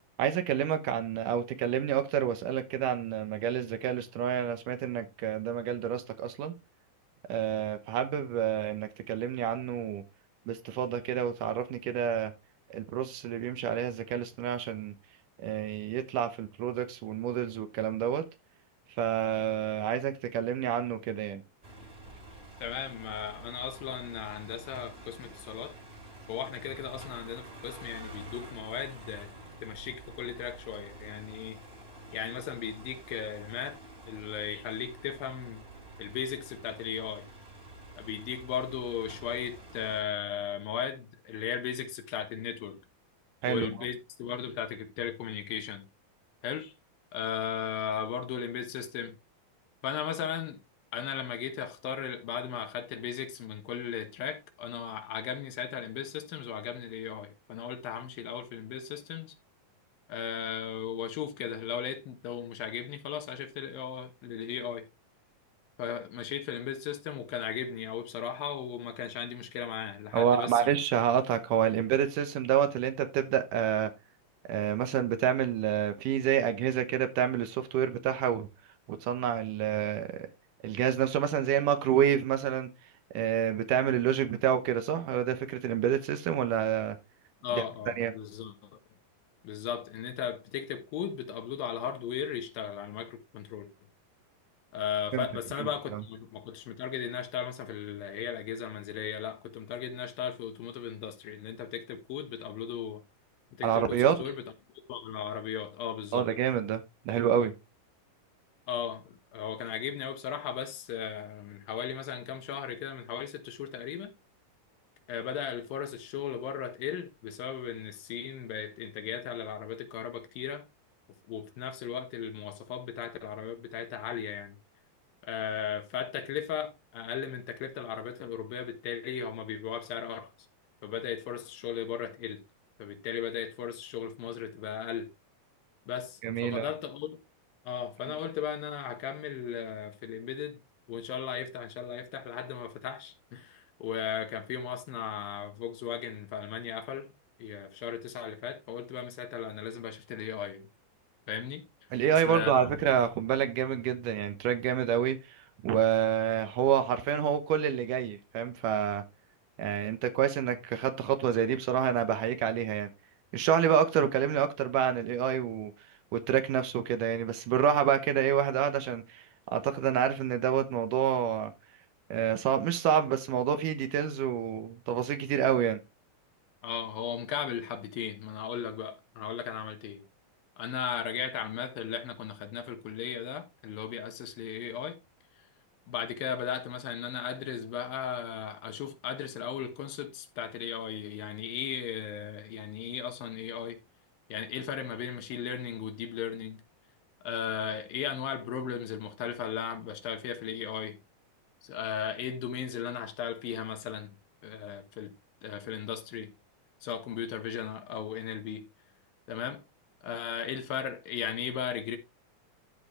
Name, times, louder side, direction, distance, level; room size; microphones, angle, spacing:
voice 1, 0.2-6.5 7.3-10.0 10.5-12.3 12.7-14.9 15.4-18.2 19.0-21.4 43.4-43.7 70.1-73.9 74.5-78.5 78.9-80.3 80.6-82.7 83.1-87.0 87.9-88.1 95.1-95.3 95.6-96.0 103.6-104.2 106.1-107.5 136.2-136.7 151.9-159.0 159.6-162.9 163.3-165.7 166.1-169.2 169.5-171.5 172.1-175.8, right 9 dB, 75° right, 2.5 m, -28 dB
sound 1, 21.6-40.0, right 1 dB, 20° right, 2.5 m, -48 dB
voice 2, 22.6-25.8 26.3-29.3 29.6-31.6 32.1-33.8 34.1-35.6 36.0-37.3 38.0-42.8 43.5-45.9 46.4-46.7 47.1-49.2 49.8-50.6 50.9-59.3 60.1-64.8 65.8-70.7 87.4-88.5 89.4-93.7 94.7-103.0 103.6-104.4 104.9-106.3 108.7-114.1 115.1-120.7 121.3-124.6 125.2-130.3 130.8-132.4 132.8-135.1 135.9-137.2 137.7-140.6 140.9-147.1 147.4-150.7 151.3-151.6 152.2-152.8 176.6-180.0 180.6-185.0 185.9-193.8 194.3-196.6 197.2-201.0 201.6-204.1 204.4-205.1 205.4-206.3 206.8-208.6 209.3-209.6 210.0-212.0, left 8 dB, 85° left, 3.0 m, -36 dB
13.5 x 4.9 x 3.2 m
omnidirectional pair, 4.0 m